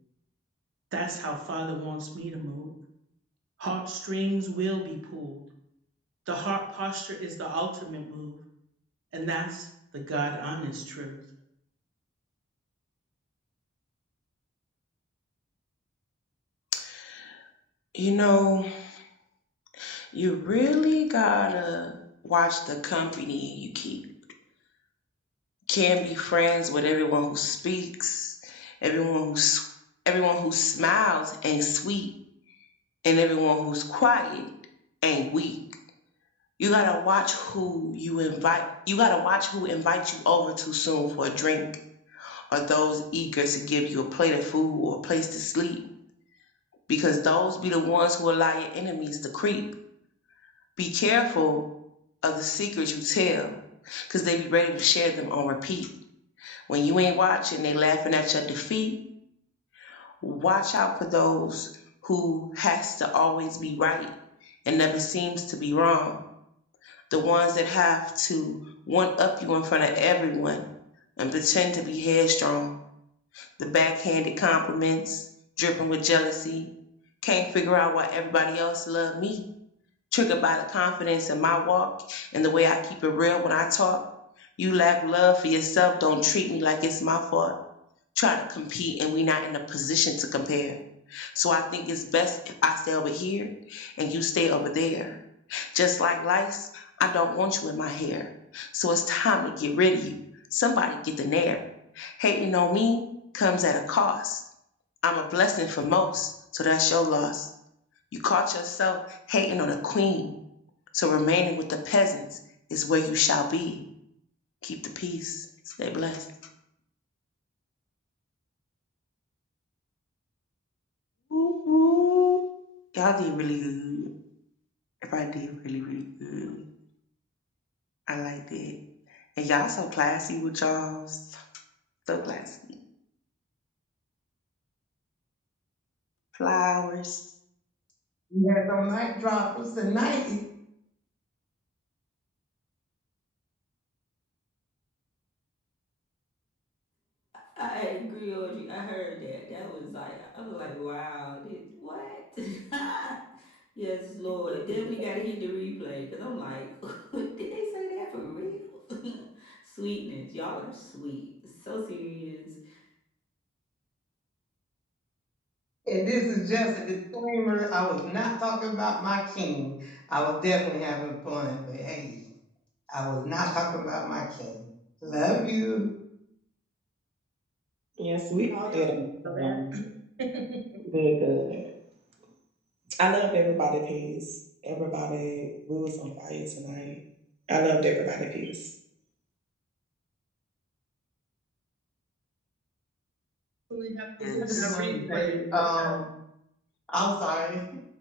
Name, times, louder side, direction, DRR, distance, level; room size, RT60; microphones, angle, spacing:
voice 1, 0.9-2.7 3.6-5.4 6.3-8.4 9.1-9.7 9.9-11.2 178.6-178.8 179.2-179.8 180.2-180.6 193.7-195.4, right 2 dB, 80° right, 2 dB, 0.6 m, -33 dB
voice 2, 16.7-17.5 17.9-19.0 19.8-22.0 22.2-24.0 25.7-29.6 30.1-32.1 33.0-34.5 35.0-35.6 36.6-41.6 42.1-45.8 46.9-49.6 50.8-51.6 52.2-53.5 53.9-55.9 56.4-59.0 59.8-61.7 62.0-64.1 64.7-66.2 66.8-68.6 68.9-70.6 71.2-72.8 73.3-75.3 75.6-76.7 77.2-79.5 80.1-84.0 84.6-87.5 88.2-90.8 91.1-95.2 95.5-100.2 100.5-101.6 102.0-103.1 103.3-104.4 105.0-107.5 108.1-110.4 110.9-112.4 112.7-113.8 114.6-116.3 121.3-122.4 122.9-124.1 125.1-126.6 128.1-128.7 129.4-131.4 132.1-132.6 136.4-137.2 194.2-194.7 194.9-195.1, left 4 dB, 70° left, 7 dB, 0.3 m, -25 dB
voice 3, 138.3-140.4 165.9-172.2 172.9-174.6 175.0-175.9 194.4-196.1 196.9-197.8, equal, 5° left, -5 dB, 0.9 m, -28 dB
voice 4, 147.6-158.8 159.0-161.3 161.6-162.8, left 1 dB, 30° left, -5 dB, 1.2 m, -36 dB
voice 5, 178.0-178.9 179.2-179.6 180.8-181.7 183.0-184.3 184.6-187.0 187.5-188.7, right 2 dB, 30° right, 2 dB, 0.3 m, -27 dB
3.7 x 2.7 x 2.8 m, 0.77 s
head